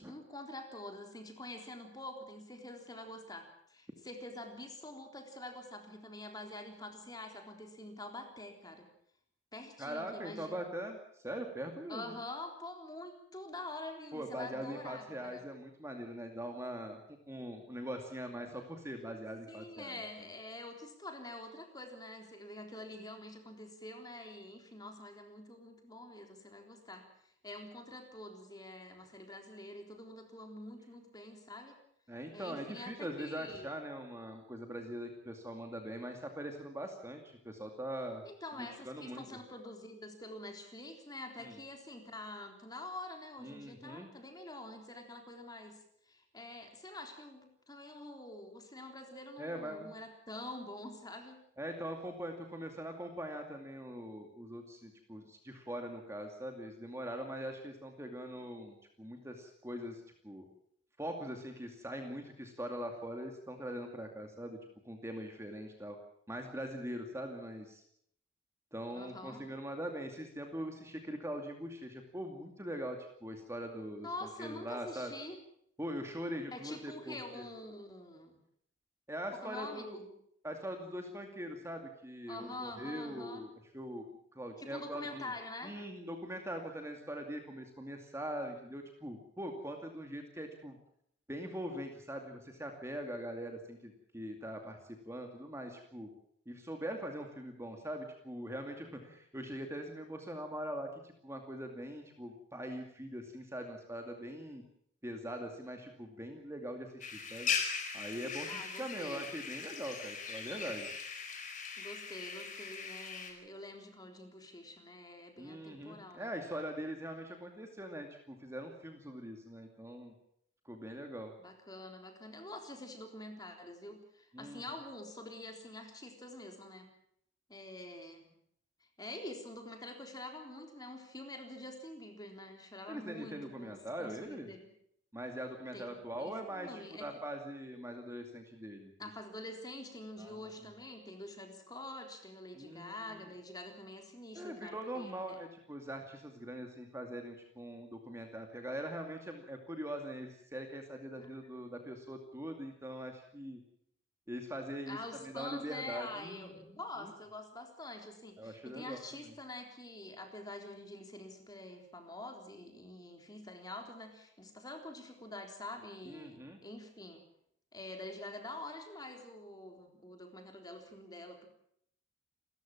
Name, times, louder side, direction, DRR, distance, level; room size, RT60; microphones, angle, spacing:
voice 1, 0.0-8.9 9.5-10.5 11.9-15.4 19.5-31.8 32.3-33.7 38.2-45.8 46.1-51.4 68.9-69.4 74.0-75.4 76.5-78.4 79.3-80.1 82.3-83.4 84.6-85.8 108.4-109.3 111.8-116.3 121.4-126.9 127.5-128.3 129.0-134.7 135.7-135.9 136.2-137.0 139.0-145.4 151.2-151.3 154.9-167.2 167.7-171.5, left 2 dB, 20° left, 4 dB, 3.7 m, -47 dB
voice 2, 9.8-12.1 14.1-20.0 32.1-38.2 38.6-39.2 41.4-41.6 43.4-44.1 49.4-49.9 51.6-60.4 61.0-64.6 64.8-66.0 66.3-67.8 68.7-75.1 75.8-77.5 79.1-80.0 80.4-84.1 84.3-85.3 85.6-90.8 91.3-94.8 95.1-96.1 96.5-104.6 105.0-107.5 107.9-110.9 115.4-120.1 120.6-121.3 124.3-124.6 132.9-134.5 135.1-139.1 140.2-140.7 142.6-143.1 144.3-153.6 154.3-157.1 158.4-159.3 166.1-166.6, equal, 15° right, 4 dB, 2.4 m, -42 dB
sound 1, 107.0-113.3, left 6 dB, 40° left, 4.6 m, -39 dB
29.0 x 14.5 x 7.3 m, 0.69 s
head